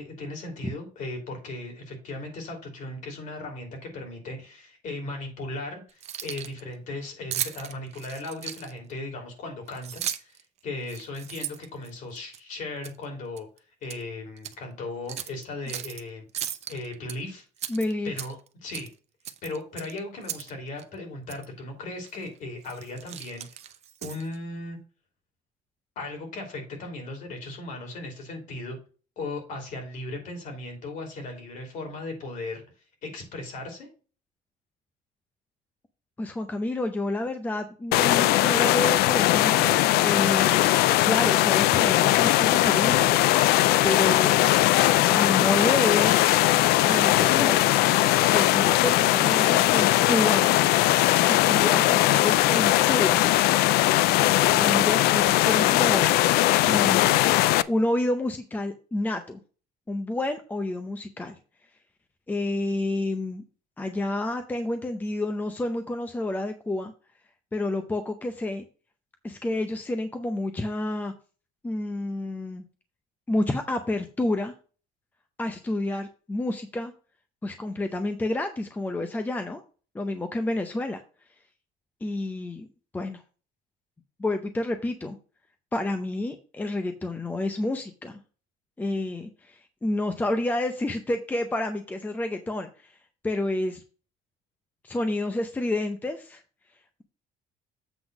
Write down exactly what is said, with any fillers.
Eh, Tiene sentido eh, porque efectivamente es autotune, que es una herramienta que permite eh, manipular eh, diferentes, eh, dife- ah, manipular el audio que la gente, digamos, cuando canta, que eso entiendo que comenzó Cher cuando em, cantó esta de eh, eh, Believe, Believe. pero sí, pero, pero hay algo que me gustaría preguntarte, ¿tú no crees que eh, habría también un algo que afecte también los derechos humanos en este sentido, o hacia el libre pensamiento o hacia la libre forma de poder expresarse? Pues Juan Camilo, yo la verdad no, no lo veo por ese lado. Eh, claro, puede que haya la canción, pero no le veo, digamos, como alguna perspectiva en Cuba, que estuviera pasando en Cuba, donde es como mm, un oído musical nato, un buen oído musical. Em, allá tengo entendido, no soy muy conocedora de Cuba, pero lo poco que sé es que ellos tienen como mucha, mm, mucha apertura a estudiar música, pues completamente gratis, como lo es allá, ¿no? Lo mismo que en Venezuela. Y bueno, vuelvo y te repito, para mí el reggaetón no es música. Eh, no sabría decirte qué para mí qué es el reggaetón, pero es sonidos estridentes,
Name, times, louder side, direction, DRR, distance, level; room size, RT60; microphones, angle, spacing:
voice 1, 0.0-10.4 10.6-13.5 13.8-16.2 16.7-17.4 18.0-18.9 19.4-23.5 24.0-24.8 25.9-28.8 29.2-32.6 33.0-33.9, left 2 dB, 55° left, 3 dB, 3.1 m, -37 dB
Keys jangling, 5.9-6.6 7.3-8.9 9.7-10.4 10.8-12.4 12.8-13.0 13.4-14.0 14.4-14.5 15.1-16.0 16.3-17.2 17.6-18.5 18.7-18.9 19.2-20.5 20.8-20.9 21.3-21.5 22.1-22.3 22.6-24.4, right 10 dB, 45° right, 0.7 m, -36 dB
voice 2, 17.7-18.1 36.2-40.7 41.0-43.4 43.8-44.3 45.1-46.2 46.8-48.0 48.3-50.5 51.3-53.2 54.2-56.1 56.7-57.3 57.7-59.4 59.9-61.4 62.3-63.4 63.8-66.9 67.5-68.6 69.2-71.1 71.6-72.6 73.3-74.5 75.4-76.9 77.4-79.6 79.9-81.0 82.0-82.7 82.9-83.2 84.2-85.2 85.7-88.2 88.8-93.0 93.2-93.8 94.8-96.4, left 2 dB, 10° left, 7 dB, 0.6 m, -29 dB
sound 1, 37.9-57.6, left 15 dB, 85° left, 0.4 m, -20 dB
8.0 x 3.8 x 6.0 m, 0.37 s
cardioid pair, 165°, 16 cm